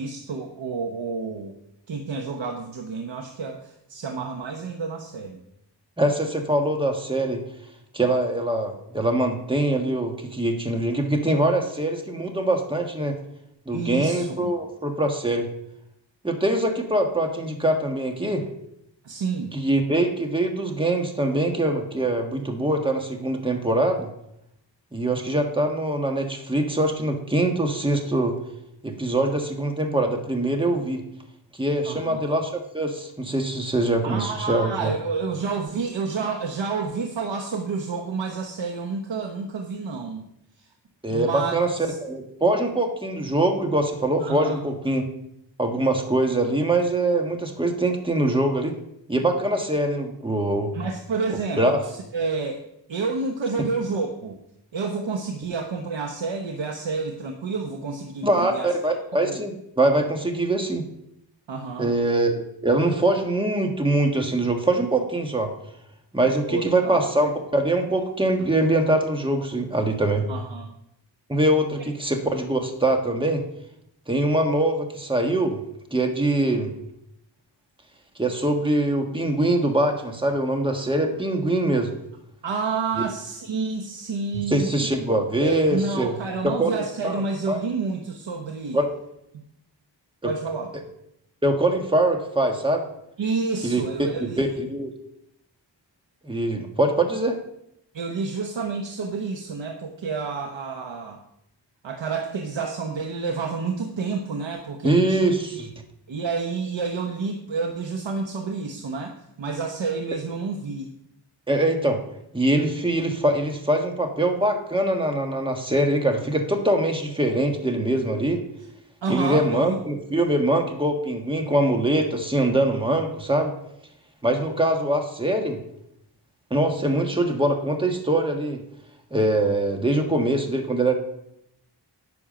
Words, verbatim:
visto ou, ou quem tenha jogado videogame, eu acho que é- se amarra mais ainda na série. Essa você falou da série que ela, ela, ela mantém ali o que, que tinha no videogame, porque tem várias séries que mudam bastante, né? Do game Isso, pro, pro, pra série. Eu tenho isso aqui para te indicar também aqui, sim. que veio, que veio dos games também, que é, que é muito boa, está na segunda temporada. E eu acho que já está na Netflix, eu acho que no quinto ou sexto episódio da segunda temporada. A primeira eu vi, que é chama The Last of Us. Não sei se você já começou, já, Ah, já... eu, eu já ouvi, eu já, já ouvi falar sobre o jogo, mas a série eu nunca, nunca vi, não. É bacana a série Mas, também. Foge um pouquinho do jogo, igual você falou, foge um aham, pouquinho algumas coisas ali, mas é, muitas coisas tem que ter no jogo ali. E é bacana a série, hein? O, mas, por o exemplo, gráfico. se- é, eu nunca joguei o jogo. Eu vou conseguir acompanhar a série, ver a série tranquilo, vou conseguir Vai, entender a vai, série vai, vai toda? sim. Vai, vai conseguir ver sim. Aham, Ela não foge muito, muito assim do jogo, foge um pouquinho só. Mas o que pô, que vai legal. passar um pouco ali é um pouco que é ambientado no jogo sim, ali também. Aham. Vamos ver outra aqui que você pode gostar também. Tem uma nova que saiu, que é de, que é sobre o Pinguim do Batman, sabe? O nome da série é Pinguim mesmo. Ah, E sim, não sei se você sim. chegou a É, ver, não, se cara, eu já não vi a Colin série, Farrell, mas eu li muito sobre. Pode falar. é o Colin Farrell que faz, sabe? Que Isso, ele, eu, eu ele, li. ele- ele- pode, pode dizer. Eu li justamente sobre isso, né? Porque a, a, a caracterização dele levava muito tempo, né? Porque ele tinha Isso. que. E aí, e aí eu li, eu li justamente sobre isso, né? Mas a série mesmo eu não vi. É, é, então, e ele, fi- ele, fa- ele faz um papel bacana na, na, na- na série, ali, cara. Fica totalmente diferente dele mesmo ali. Que ele é Aham, eu manco vi. no filme, é manco igual o pinguim, com a muleta, assim, andando manco, sabe? Mas no caso, a série, nossa, é muito show de bola. Conta a história ali, é, desde o começo dele, quando ele era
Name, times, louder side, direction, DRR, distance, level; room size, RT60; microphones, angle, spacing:
voice 1, 0.0-1.6 1.9-5.4 13.7-14.5 19.0-19.5 31.8-32.3 34.0-40.3 40.6-40.7 41.1-41.6 41.8-41.9 44.2-44.6 50.7-54.4 54.7-59.4 61.5-61.9 66.5-67.1 70.3-70.7 82.4-84.9 85.4-88.8 89.3-89.4 90.2-90.7 93.2-94.4 97.9-101.2 101.8-105.7 106.1-110.9 119.0-119.8, right 4 dB, 80° right, 3 dB, 1.1 m, -29 dB
voice 2, 6.0-7.4 7.9-13.2 13.7-15.5 16.2-18.5 19.5-24.1 24.9-28.4 28.8-31.0 31.6-34.9 41.0-41.7 42.0-45.0 45.6-48.7 49.1-50.7 51.6-51.8 58.2-60.8 61.8-65.5 66.1-70.2 71.3-73.4 74.1-75.6 75.9-76.7 78.2-81.9 84.5-86.1 86.4-87.6 88.7-88.9 90.2-90.3 91.4-92.8 93.6-93.8 94.2-94.9 96.2-97.4 104.8-105.7 111.5-112.0 112.3-118.5 119.1-123.5 124.2-125.6 126.5-128.6 129.1-130.9, right 1 dB, 10° right, 3 dB, 1.4 m, -23 dB
11.0 x 7.0 x 5.1 m, 0.79 s
wide cardioid pair, 85°, 44 cm